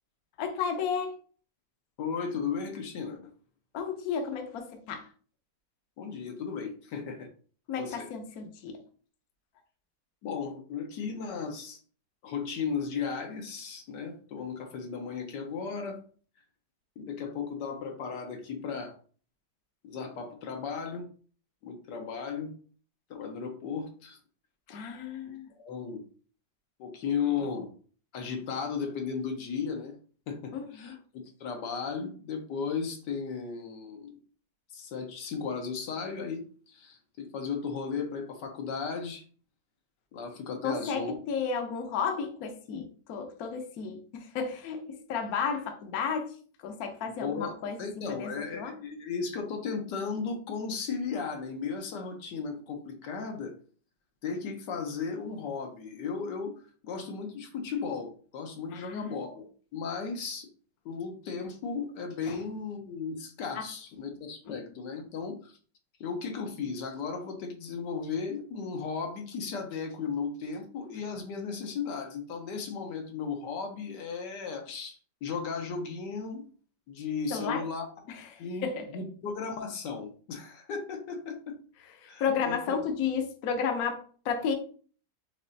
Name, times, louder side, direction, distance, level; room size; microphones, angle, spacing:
voice 1, 0.4-1.2 3.7-5.1 7.7-8.8 24.7-25.5 30.5-31.0 40.6-47.8 48.1-48.8 58.7-59.1 62.3-62.4 63.5-63.7 64.5-64.6 77.3-77.6 78.1-78.9 82.0-84.5, left 6 dB, 65° left, 1.1 m, -33 dB
voice 2, 2.0-3.2 6.0-7.3 7.8-8.1 10.2-11.8 12.2-16.0 17.0-19.0 19.8-21.1 21.6-22.5 23.1-24.2 24.7-24.8 25.5-26.0 26.8-27.7 28.1-30.0 30.3-34.2 34.7-39.3 40.1-41.1 47.2-53.5 54.2-60.5 60.8-65.6 66.0-76.5 76.9-77.8 78.4-81.6 82.0-82.6, left 5 dB, 80° left, 1.4 m, -35 dB
5.3 x 3.8 x 2.6 m
omnidirectional pair, 1.9 m